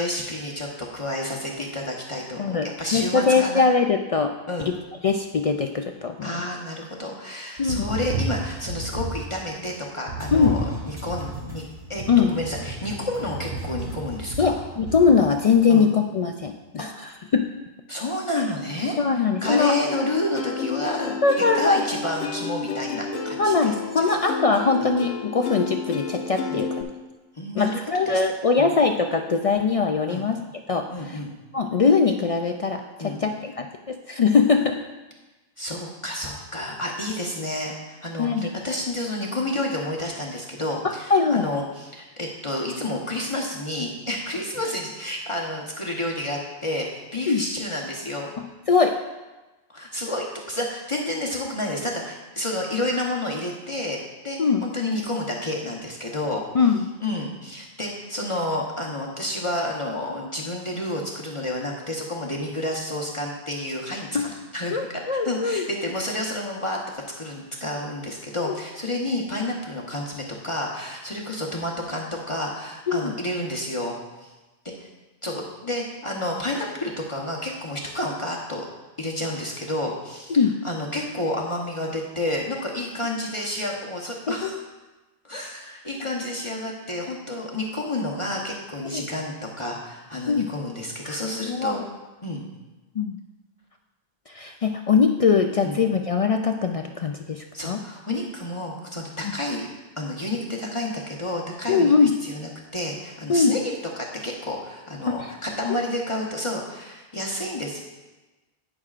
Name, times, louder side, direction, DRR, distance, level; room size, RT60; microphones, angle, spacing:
voice 1, 0.0-3.7 4.5-4.7 6.2-12.0 12.3-14.5 15.7-15.9 16.8-17.1 17.9-24.3 26.5-26.6 27.4-27.8 28.1-28.2 28.6-28.7 30.1-30.2 30.9-31.3 33.0-33.2 35.6-48.3 49.7-54.0 54.2-56.4 57.0-74.3 74.8-74.9 75.2-78.7 79.0-80.4 80.6-84.6 85.2-91.8 92.2-92.4 95.6-95.8 97.5-99.7 100.0-101.9 102.2-107.8, left 1 dB, 30° left, -3 dB, 1.0 m, -30 dB
voice 2, 2.4-4.3 4.7-4.8 5.0-6.3 7.6-7.9 10.3-10.6 12.1-12.3 14.4-17.5 19.0-19.8 21.2-21.8 23.4-26.9 27.5-30.4 30.7-31.2 31.5-34.8 38.2-38.5 40.8-41.5 47.3-47.4 48.7-48.9 54.4-54.6 56.5-56.9 64.1-64.3 64.7-65.6 68.5-68.6 72.9-73.1 80.4-80.5 84.4-84.6 88.9-89.1 90.3-90.5 91.0-91.8 93.0-93.2 94.3-97.8 99.2-99.3 101.7-102.1 103.3-103.5 105.1-105.3 105.7-105.8, left 5 dB, 60° left, 4 dB, 0.3 m, -21 dB
sound 1, 7.6-9.3 10.1-15.5, right 2 dB, 50° right, 1.9 m, -32 dB
Plucked string instrument, 19.4-26.8, left 5 dB, 85° left, 1.2 m, -31 dB
17.5 x 6.1 x 2.4 m, 1.2 s
omnidirectional pair, 1.1 m